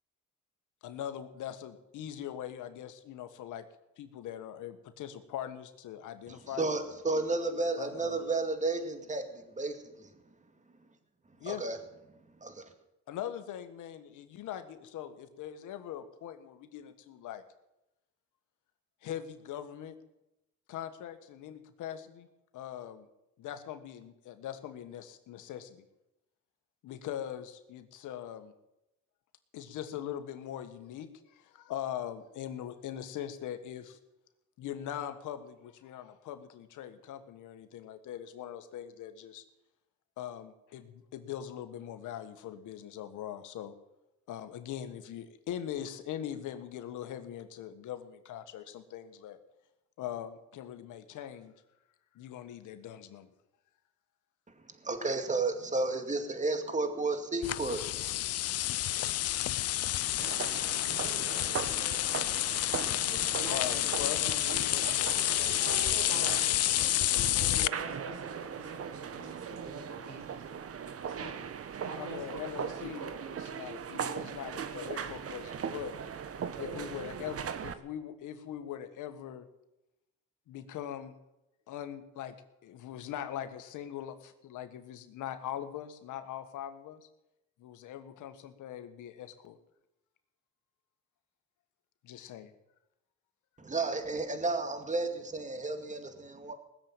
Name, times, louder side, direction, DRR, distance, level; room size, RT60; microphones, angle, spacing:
voice 1, 0.8-3.6 4.0-6.8 7.8-8.3 11.4-11.6 13.1-17.4 19.0-19.9 20.7-22.3 22.5-23.1 23.4-25.9 26.8-28.5 29.5-34.0 34.6-39.4 40.2-43.7 44.3-49.4 50.0-51.5 52.1-53.3 63.5-65.1 71.9-73.1 73.5-75.9 76.6-79.5 80.5-81.1 81.7-82.3 82.6-87.1 87.6-89.6 92.0-92.5, left 10 dB, 85° left, 9 dB, 1.6 m, -41 dB
voice 2, 6.3-9.2 9.5-10.1 11.4-11.8 12.4-12.6 54.8-57.8 93.6-96.5, right 3 dB, 25° right, 7 dB, 2.3 m, -32 dB
sound 1, 57.4-67.7, left 14 dB, 55° left, 0.4 m, -29 dB
sound 2, 60.2-77.7, right 7 dB, 50° right, 1.2 m, -39 dB
voice 3, 63.4-64.7 65.0-65.1 65.9-66.6 67.3-70.4 71.0-73.2 76.5-76.9, right 3 dB, 80° right, 2 dB, 5.4 m, -45 dB
19.5 x 7.5 x 9.1 m, 0.90 s
cardioid pair, 90°, 30 cm